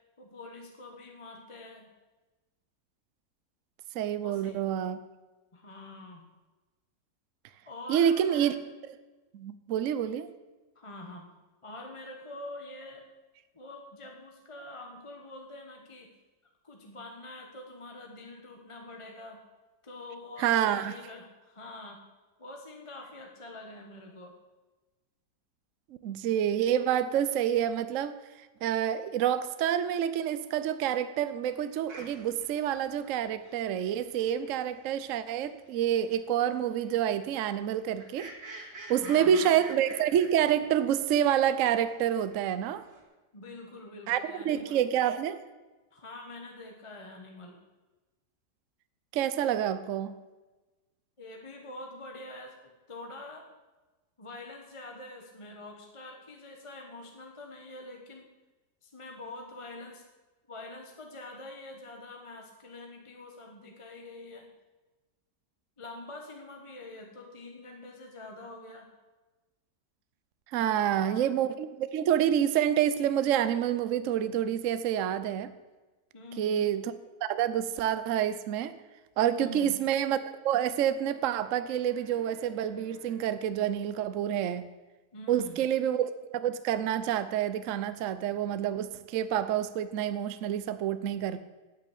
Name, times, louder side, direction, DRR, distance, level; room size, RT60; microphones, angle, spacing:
voice 1, 0.2-1.9 4.2-4.6 5.5-6.3 7.6-8.6 10.7-11.3 11.6-13.1 13.5-16.1 16.6-19.4 19.8-22.1 22.4-24.3 39.0-39.6 43.3-44.8 45.9-47.6 51.2-53.5 54.2-58.3 58.8-60.0 60.5-64.5 65.8-68.9 70.6-71.3 76.1-76.7 79.4-79.9 85.1-85.7, left 2 dB, 20° left, 2 dB, 1.2 m, -45 dB
voice 2, 3.9-5.0 7.9-8.6 9.3-10.3 20.4-20.9 26.0-28.2 28.6-38.3 38.9-42.8 44.1-45.4 49.1-50.1 70.5-75.5 76.4-76.8 77.2-78.8 79.2-84.7 85.3-91.4, right 10 dB, 60° right, 13 dB, 0.9 m, -28 dB
sound 1, 31.5-40.9 41.2-43.0, right 2 dB, 90° right, 2.8 m, -49 dB
Wind instrument woodwind instrument, 80.2-84.5, left 1 dB, 40° right, 2.7 m, -56 dB
9.3 x 8.9 x 8.5 m, 1.2 s
omnidirectional pair, 1.9 m